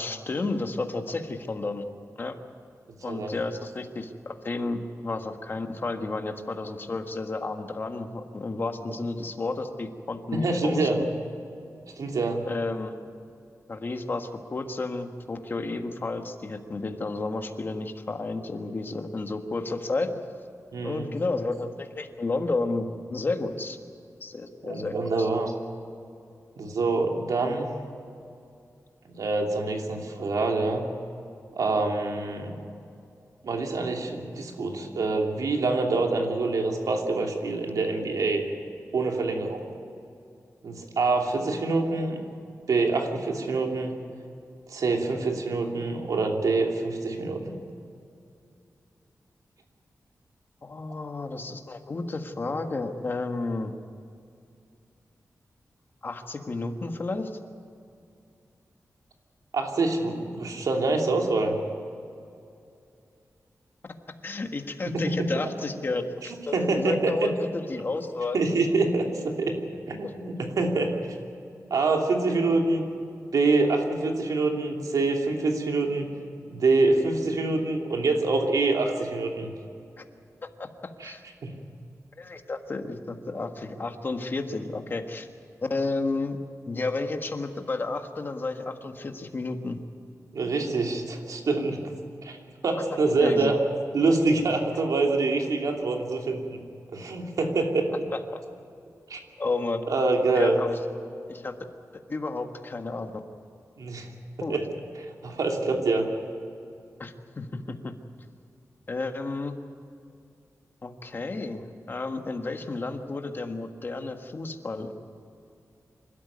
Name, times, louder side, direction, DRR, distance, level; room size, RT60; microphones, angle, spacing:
voice 1, 0.0-1.8 2.2-2.4 3.0-11.1 12.5-12.9 13.7-20.1 20.8-23.8 24.2-25.3 50.6-53.7 56.0-57.3 64.2-66.0 66.5-68.4 70.0-70.1 72.5-72.6 80.0-80.1 80.4-80.7 81.0-81.2 82.2-85.3 85.6-86.4 86.7-89.8 93.2-93.5 98.1-98.2 99.4-99.8 100.3-100.8 101.3-101.5 101.9-103.1 104.4-104.6 107.0-108.0 108.9-109.6 110.8-114.9, left 3 dB, 35° left, 5 dB, 1.5 m, -32 dB
voice 2, 10.3-11.0 12.0-12.5 20.7-21.1 24.6-25.5 26.6-27.7 29.1-30.9 31.5-32.5 33.4-38.4 38.9-39.7 40.6-42.2 42.7-44.0 44.7-47.5 59.5-61.6 64.9-65.3 66.5-67.3 68.3-69.6 69.9-70.9 71.7-72.8 73.3-76.1 76.4-79.5 81.0-81.1 81.4-81.5 90.3-91.8 92.2-92.4 92.6-93.6 93.9-96.6 96.9-98.0 99.1-99.2 99.9-100.6 103.8-104.1 104.5-104.7 105.2-106.1, right 3 dB, 90° right, 2 dB, 2.9 m, -25 dB
26.5 x 13.0 x 9.5 m, 2.5 s
wide cardioid pair, 175°, 6 cm